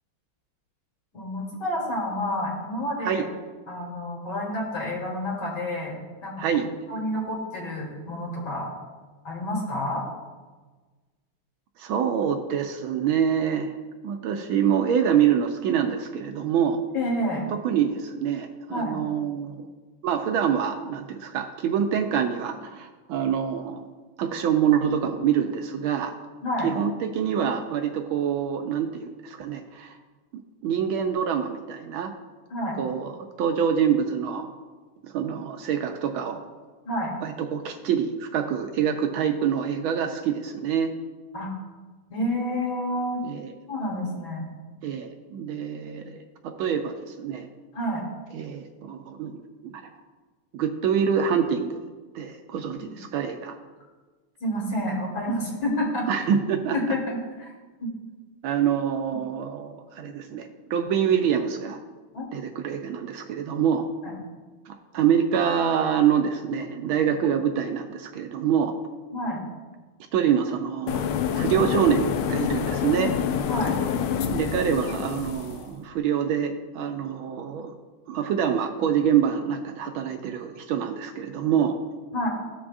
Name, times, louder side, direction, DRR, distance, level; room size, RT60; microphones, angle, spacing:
voice 1, 1.1-3.3 3.7-6.4 6.9-8.7 9.2-10.1 14.4-14.5 16.9-17.5 18.7-19.0 26.4-26.7 32.5-32.8 36.8-37.1 41.3-41.5 42.1-43.2 43.7-44.5 47.7-48.0 52.8-52.9 54.4-56.1 56.7-57.5 57.8-57.9 62.1-62.2 64.0-64.1 69.1-69.4 73.5-73.8 82.1-82.3, left 1 dB, 50° left, -2 dB, 2.2 m, -29 dB
voice 2, 11.8-13.7 14.0-16.8 17.6-19.7 20.0-23.8 24.2-26.1 26.6-30.0 30.6-32.1 32.8-33.1 33.4-34.5 35.0-36.4 37.2-40.9 43.2-43.5 44.8-47.5 48.3-49.8 50.5-53.6 56.1-56.8 58.4-61.8 62.3-63.9 64.7-68.7 70.1-71.1 71.3-73.1 74.1-77.7 78.1-81.7, right 8 dB, 75° right, 5 dB, 1.3 m, -25 dB
sound 1, 70.9-75.6, left 8 dB, 80° left, 1.4 m, -27 dB
14.0 x 6.1 x 2.4 m, 1.3 s
omnidirectional pair, 2.4 m